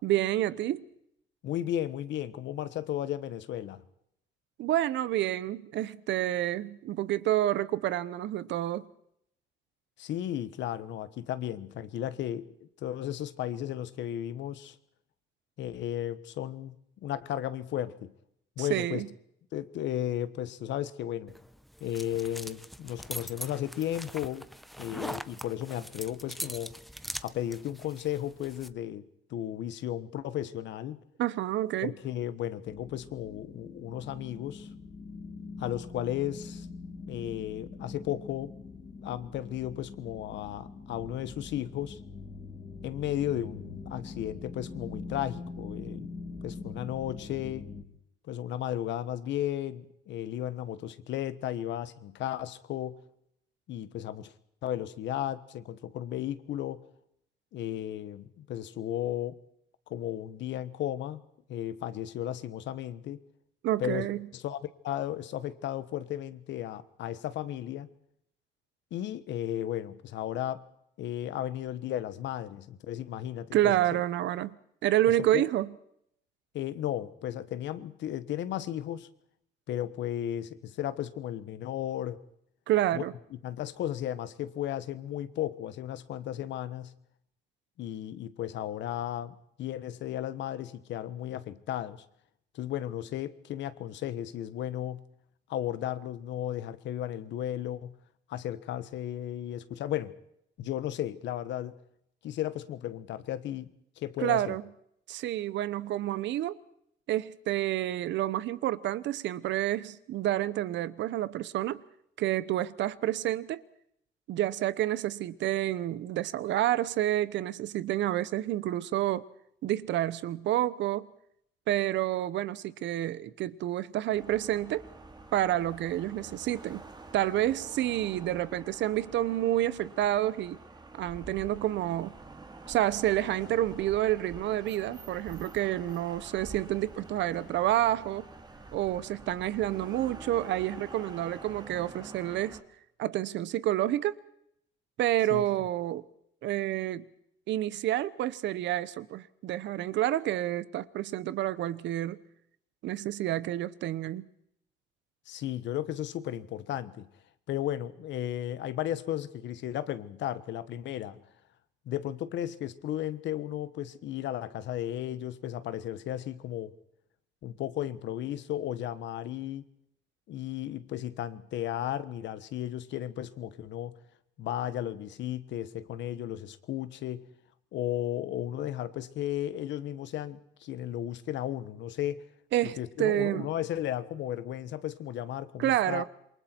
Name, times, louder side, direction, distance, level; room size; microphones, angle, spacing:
voice 1, 0.0-0.8 4.6-8.9 18.6-19.1 31.2-31.9 63.6-64.3 73.5-74.6 74.8-75.7 82.7-83.1 104.2-104.6 105.1-106.6 107.1-111.8 112.2-113.6 114.3-119.2 119.6-121.1 121.7-124.8 125.3-126.8 127.1-130.6 130.9-132.1 132.7-138.2 138.7-142.6 143.0-144.2 145.0-146.0 146.4-147.0 147.5-152.2 152.8-154.3 182.5-183.5 185.6-186.0, right 13 dB, 85° right, 1.0 m, -29 dB
voice 2, 1.4-3.8 10.0-14.8 15.6-16.8 17.0-18.1 18.6-19.0 19.5-21.4 21.8-24.5 24.8-26.7 27.2-31.0 31.8-34.7 35.6-36.7 37.0-38.5 39.0-42.0 42.8-46.1 46.4-47.7 48.3-53.0 53.7-54.3 54.6-56.8 57.5-59.4 59.9-61.2 61.5-63.2 63.8-64.1 64.3-67.9 68.9-70.6 71.0-73.7 75.3-75.5 76.5-79.1 79.7-82.2 82.9-83.0 83.4-86.9 87.8-92.0 92.5-95.0 95.5-97.9 98.3-100.1 100.6-101.8 102.2-103.7 104.0-104.6 145.3-145.4 155.3-157.1 157.5-161.2 161.8-166.7 167.4-169.7 170.3-174.0 174.4-177.3 177.7-182.2 182.6-186.0, left 12 dB, 85° left, 1.3 m, -34 dB
sound 1, 21.3-28.7, equal, ahead, 0.7 m, -42 dB
sound 2, 32.7-47.8, left 4 dB, 30° left, 3.5 m, -43 dB
sound 3, 124.1-142.6, right 3 dB, 25° right, 2.3 m, -48 dB
27.5 x 23.0 x 4.6 m
cardioid pair, 120°, 18 cm